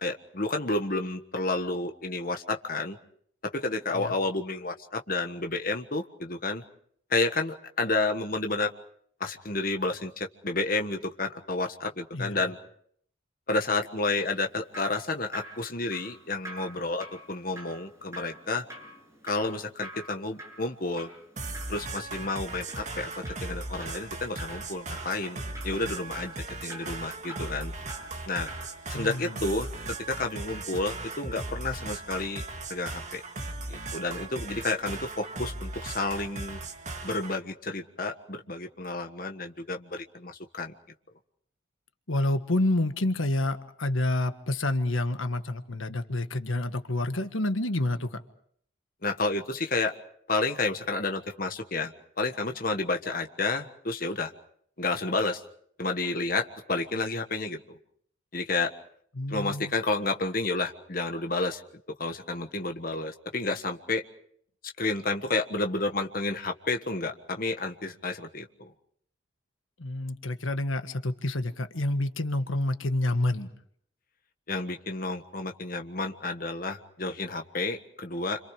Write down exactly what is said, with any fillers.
Kayak dulu kan belum belum terlalu ini WhatsApp kan, tapi ketika Iya. awal-awal booming WhatsApp dan BBM tuh gitu kan, kayak kan ada momen di mana asik sendiri balasin chat BBM gitu kan atau WhatsApp gitu kan dan Iya. pada saat mulai ada ke ke arah sana aku sendiri yang ngobrol ataupun ngomong ke mereka, kalau misalkan kita ngum ngumpul, terus masih mau main HP atau chatting-an dengan orang lain kita nggak usah ngumpul, ngapain, ya udah di rumah aja chatting-an di rumah gitu kan. Nah, semenjak Mmm. itu ketika kami ngumpul itu nggak pernah sama sekali pegang HP gitu dan itu jadi kayak kami tuh fokus untuk saling berbagi cerita, berbagi pengalaman dan juga memberikan masukan gitu. Walaupun mungkin kayak ada pesan yang amat sangat mendadak dari kerjaan atau keluarga itu nantinya gimana tuh, Kak? Nah, kalau itu sih kayak paling kayak misalkan ada notif masuk ya, paling kami cuma dibaca aja, terus ya udah, nggak langsung dibales, cuma dilihat terus balikin lagi HP-nya gitu. Jadi kayak cuma Mmm. memastikan kalau nggak penting ya udah jangan dulu dibales gitu, kalau misalkan penting baru dibales. Tapi nggak sampai screen time tuh kayak bener-bener mantengin HP tuh enggak, kami anti sekali seperti itu. Mmm, kira-kira ada nggak satu tips aja, Kak, yang bikin nongkrong makin nyaman? Yang bikin nongkrong makin nyaman adalah jauhin HP, kedua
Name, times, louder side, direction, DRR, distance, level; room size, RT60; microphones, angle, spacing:
voice 1, 0.0-3.0 3.5-6.6 7.1-8.7 9.2-10.1 10.4-12.6 13.5-18.6 19.2-21.1 21.7-23.1 23.4-26.3 26.6-27.7 28.3-28.5 28.9-29.7 30.1-32.4 32.7-33.2 33.7-36.6 37.0-40.7 49.0-49.9 50.3-51.9 52.2-54.3 54.8-55.4 55.8-57.8 58.3-58.7 59.3-61.6 62.0-64.0 64.8-68.7 74.5-78.4, left 3 dB, 45° left, 5 dB, 1.5 m, -30 dB
voice 2, 12.1-12.5 28.9-29.5 42.1-48.2 59.1-59.7 69.8-73.5, left 1 dB, 85° left, 8 dB, 1.5 m, -28 dB
Drip, 13.9-29.3 29.6-29.8, right 1 dB, 15° right, 6.4 m, -47 dB
sound 1, 21.4-37.4, right 2 dB, 35° right, 2.0 m, -38 dB
29.0 x 26.5 x 4.9 m, 0.63 s
head